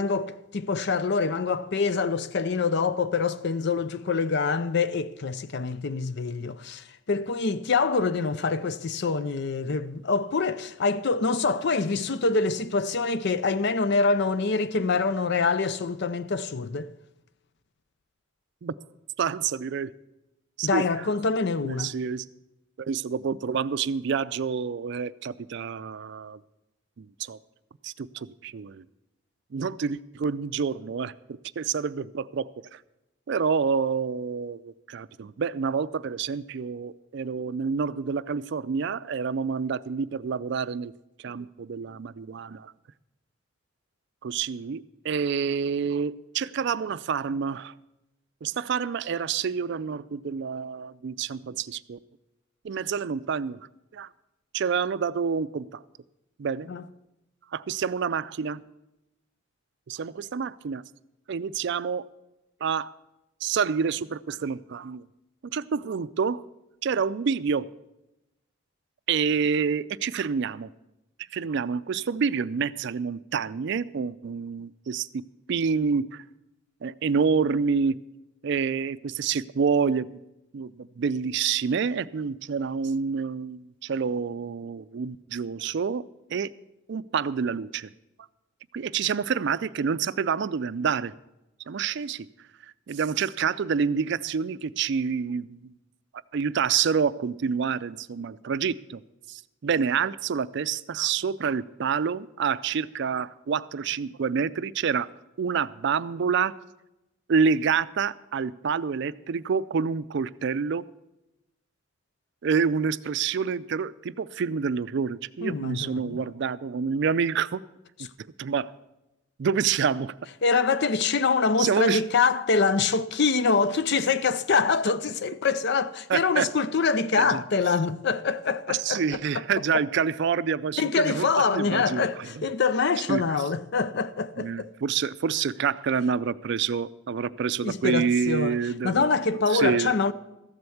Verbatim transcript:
rimango tipo Charlot, rimango appesa allo scalino dopo, però spenzolo giù con le gambe e classicamente mi sveglio. Per cui ti auguro di non fare questi sogni, eh, oppure hai to- non so, tu hai vissuto delle situazioni che ahimè non erano oniriche, ma erano reali, assolutamente assurde. Abbastanza, direi. Dai, Sì, raccontamene eh, una. sì, hai hai visto, dopo trovandosi in viaggio eh, capita, non so, di tutto di più. eh. Non ti dico ogni giorno, eh, perché sarebbe un po' troppo. Però capitano. Beh, una volta per esempio ero nel nord della California, eravamo andati lì per lavorare nel campo della marijuana, così, e cercavamo una farm. Questa farm era a sei ore a nord della- di San Francisco, in mezzo alle montagne. Ci avevano dato un contatto. Bene, Ah, acquistiamo una macchina, acquistiamo questa macchina e iniziamo a salire su per queste montagne. A un certo punto c'era un bivio e, e ci fermiamo. Ci fermiamo in questo bivio in mezzo alle montagne con, con questi pini eh, enormi, eh, queste sequoie bellissime. E c'era un cielo uggioso e un palo della luce. E, qui- e ci siamo fermati perché non sapevamo dove andare. Siamo scesi e abbiamo cercato delle indicazioni che ci aiutassero a continuare, insomma, il tragitto. Bene, alzo la testa sopra il palo a circa quattro cinque metri, c'era una bambola legata al palo elettrico con un coltello e un'espressione di terrore, tipo film dell'orrore. Cioè, oh io mi sono Madonna. guardato con il mio amico, ho detto, ma dove siamo? Eravate vicino a una Siamo mostra di vicini. Cattelan, sciocchino, tu ci sei cascato, ti sei impressionato. Era una scultura di Eh già, Cattelan. sì, eh già, in California, poi In su quelle montagne, California, immagino. Sì. International. Eh, Forse, forse Catalan avrà preso, avrà preso da Ispirazione. quei... da- Madonna, che paura, cioè, sì. ma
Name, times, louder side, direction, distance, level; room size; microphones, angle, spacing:
voice 1, 0.0-16.9 20.6-21.9 56.7-56.8 115.4-116.2 120.4-129.0 130.8-134.7 137.6-138.6 138.8-140.1, left 4 dB, 55° left, 0.5 m, -25 dB
voice 2, 19.2-19.9 20.6-20.8 21.6-22.3 22.8-26.4 27.0-27.4 27.8-28.8 29.5-32.8 33.3-40.9 41.2-42.7 44.2-47.7 48.4-52.0 52.6-53.7 53.9-54.1 54.5-55.8 56.4-56.7 57.5-58.6 59.9-60.8 61.3-62.1 62.6-62.9 63.4-65.0 65.5-66.4 66.8-67.7 69.1-70.7 71.3-76.2 76.8-78.0 78.4-80.1 80.5-86.0 86.3-86.5 86.9-87.9 88.7-91.1 91.7-92.3 92.6-95.7 96.3-99.0 99.3-105.1 105.4-106.5 107.3-110.9 112.4-117.6 118.2-118.7 119.4-120.1 121.6-122.0 126.1-126.5 127.2-127.4 128.7-132.4 133.1-133.2 134.4-139.1 139.5-139.9, right 6 dB, 60° right, 0.4 m, -28 dB
14.0 x 7.9 x 7.0 m
head